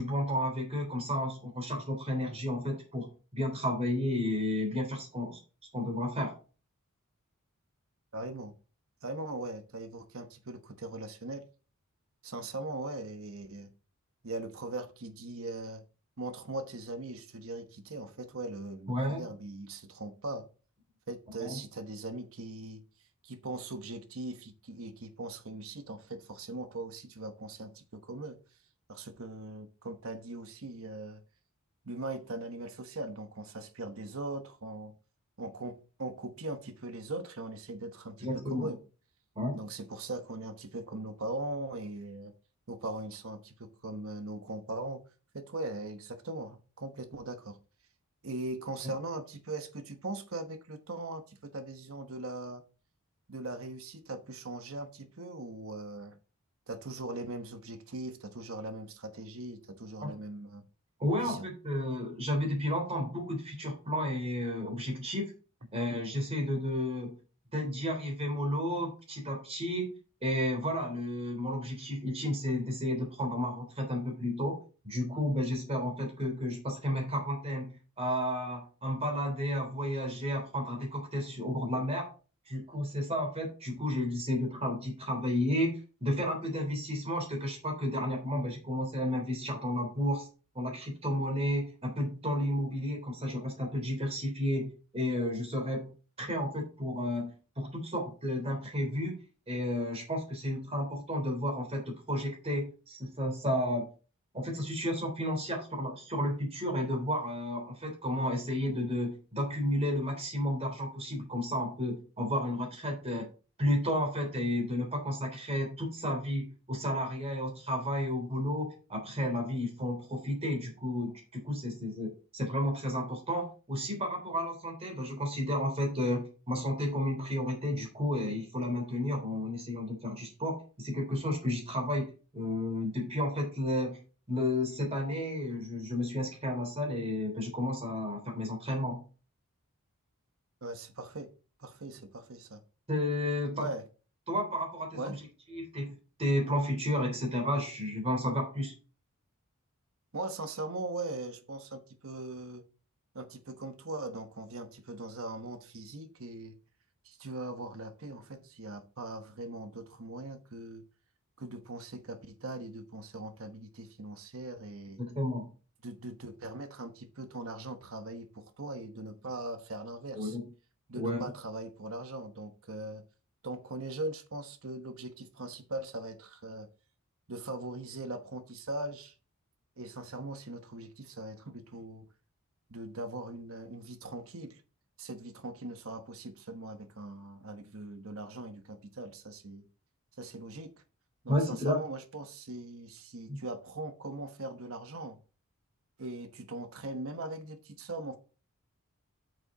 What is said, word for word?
bon temps avec eux, comme ça on, on recharge notre énergie en fait pour bien travailler et bien faire ce qu'on ce qu'on devra faire. Carrément. Carrément, ouais. Tu as évoqué un petit peu le côté relationnel. Sincèrement, ouais. Et il y a le proverbe qui dit euh, montre-moi tes amis et je te dirai qui t'es. En fait, ouais, le, le Ouais, proverbe, il, il se trompe pas. En fait, euh, si ouais, tu as des amis qui, qui pensent objectif et qui, et qui pensent réussite, en fait, forcément, toi aussi, tu vas penser un petit peu comme eux. Parce que, comme tu as dit aussi, euh, l'humain est un animal social. Donc, on s'inspire des autres, on, on, com- on copie un petit peu les autres et on essaye d'être un petit peu comme exactement. eux. Ouais, Donc c'est pour ça qu'on est un petit peu comme nos parents et euh, nos parents ils sont un petit peu comme euh, nos grands-parents. En fait, ouais, exactement, complètement d'accord. Et ouais. concernant un petit peu, est-ce que tu penses qu'avec le temps, un petit peu ta vision de la, de la réussite a pu changer un petit peu ou tu as toujours les mêmes objectifs, tu as toujours la même stratégie, tu as toujours la même euh, Ouais, en vision? fait, euh, j'avais depuis longtemps beaucoup de futurs plans et euh, objectifs. Euh, j'essaie de, de, de- d'y arriver mollo, petit à petit. Et voilà, le, mon objectif ultime, c'est d'essayer de prendre ma retraite un peu plus tôt. Du coup, ben, j'espère en fait que, que je passerai ma quarantaine à, à me balader, à voyager, à prendre des cocktails sur- au bord de la mer. Du coup, c'est ça en fait. Du coup, j'essaie de tra- d'y travailler, de faire un peu d'investissement. Je te cache pas que dernièrement, ben, j'ai commencé à m'investir dans la bourse, dans la crypto-monnaie, un peu dans l'immobilier, comme ça je reste un peu diversifié et euh, je serai prêt en fait pour, euh, pour toutes sortes de- d'imprévus. Et euh, je pense que c'est ultra important de voir en fait, de projeter sa, sa, sa- en fait, sa situation financière sur le, sur le futur et de voir euh, en fait comment essayer de, de, d'accumuler le maximum d'argent possible. Comme ça on peut avoir une retraite euh, plus tôt en fait et de ne pas consacrer toute sa vie au salariat et au travail et au boulot. Après, la vie, il faut en profiter. Du coup, du, du coup, c'est, c'est, c'est c'est vraiment très important. Aussi, par rapport à la santé, ben, je considère en fait euh, ma santé comme une priorité. Du coup, euh, il faut la maintenir en essayant de faire du sport. Et c'est quelque chose que j'y travaille euh, depuis en fait le, le- cette année. Je, je me suis inscrit à la salle et ben, je commence à faire mes entraînements. Ouais, c'est parfait, parfait, c'est parfait ça. Euh, toi, Ouais, toi, par rapport à tes ouais. objectifs, tes, tes plans futurs, et cetera, je, je veux en savoir plus. Moi, sincèrement, ouais, je pense un petit peu, un petit peu comme toi. Donc, on vit un petit peu dans un monde physique et si tu veux avoir la paix, en fait, il n'y a pas vraiment d'autre moyen que, que de penser capital et de penser rentabilité financière et Exactement. de, de te permettre un petit peu ton argent de travailler pour toi et de ne pas faire Ouais. l'inverse, de ne pas Ouais. travailler pour l'argent. Donc, euh, tant qu'on est jeune, je pense que l'objectif principal, ça va être, euh, de favoriser l'apprentissage. Et sincèrement, si notre objectif, ça va être plutôt de, d'avoir une, une vie tranquille, cette vie tranquille ne sera possible seulement avec un, avec de, de l'argent et du capital. Ça, c'est, ça, c'est logique. Donc, Ouais, c'est clair. sincèrement, moi, je pense que si, si tu apprends comment faire de l'argent et tu t'entraînes même avec des petites sommes,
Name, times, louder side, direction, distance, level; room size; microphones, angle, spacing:
voice 1, 0.0-5.4 5.7-6.3 18.9-19.2 21.4-21.6 38.2-38.7 39.3-39.6 60.0-60.1 61.0-65.3 65.7-67.1 67.5-69.9 70.2-74.6 74.8-82.1 82.5-90.3 90.5-99.2 99.5-103.9 104.3-113.3 113.6-134.0 134.3-139.0 142.9-143.7 144.3-145.2 145.5-148.7 165.0-165.5 170.1-170.4 170.9-171.3 191.3-191.8 193.3-193.4, left 1 dB, 25° right, 3.4 m, -32 dB
voice 2, 8.1-8.5 9.0-11.5 12.2-13.7 14.2-15.8 16.2-20.5 21.1-22.8 23.2-28.4 28.9-31.2 31.8-34.9 35.4-38.8 39.5-42.3 42.7-45.0 45.3-47.6 48.2-52.6 53.3-56.2 56.7-60.7 61.2-61.4 140.6-141.3 141.6-142.6 143.6-143.8 144.9-145.2 150.1-152.6 153.1-156.6 157.0-160.8 161.4-165.0 165.8-170.4 170.9-173.0 173.4-176.7 177.3-179.1 179.8-182.1 182.7-184.6 185.0-189.7 190.2-190.7 191.2-195.2 196.0-198.2, right 2 dB, 65° right, 1.1 m, -40 dB
8.6 x 6.6 x 3.8 m
head